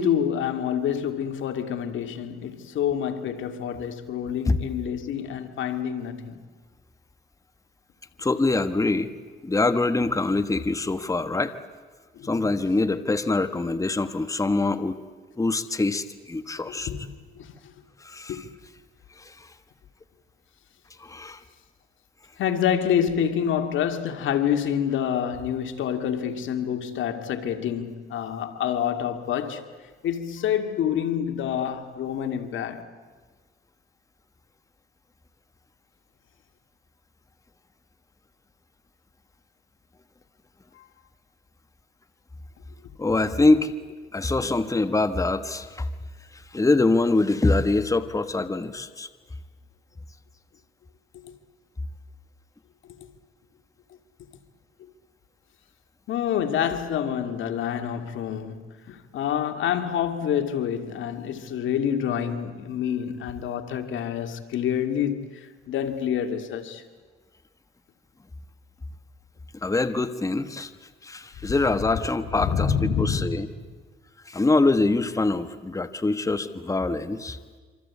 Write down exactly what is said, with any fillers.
Too, I'm always looking for recommendation. It's so much better for the scrolling in lazy and finding nothing. Totally agree. The algorithm can only take you so far, right? Sometimes you need a personal recommendation from someone who, whose taste you trust. Exactly. Speaking of trust, have you seen the new historical fiction books that's uh, getting uh, a lot of buzz? It's set during the Roman Empire. Oh, I think I saw something about that. Is it the one with the gladiator protagonist? Oh, that's the one, the Lion of Rome. Uh, I'm halfway through it, and it's really drawing me in, and the author has clearly done clear research. I've heard good things. Is it as action packed as people say? I'm not always a huge fan of gratuitous violence.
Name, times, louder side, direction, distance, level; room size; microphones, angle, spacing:
voice 1, 0.0-6.4 12.1-12.4 16.7-17.0 17.3-17.6 18.3-18.5 22.4-29.6 30.0-32.9 40.7-40.9 44.7-44.9 51.1-51.3 52.8-53.1 54.8-54.9 56.1-66.8 71.4-71.5 72.4-73.3, left 8 dB, 75° left, 2.3 m, -27 dB
voice 2, 8.2-9.1 9.4-11.6 12.2-15.0 15.4-16.9 18.0-18.4 19.2-19.5 21.0-21.4 43.0-43.8 44.1-45.9 46.3-49.1 69.6-70.7 71.0-73.5 74.3-77.4, left 2 dB, 15° left, 1.3 m, -24 dB
26.5 x 26.0 x 8.5 m
cardioid pair, 90°, 20 cm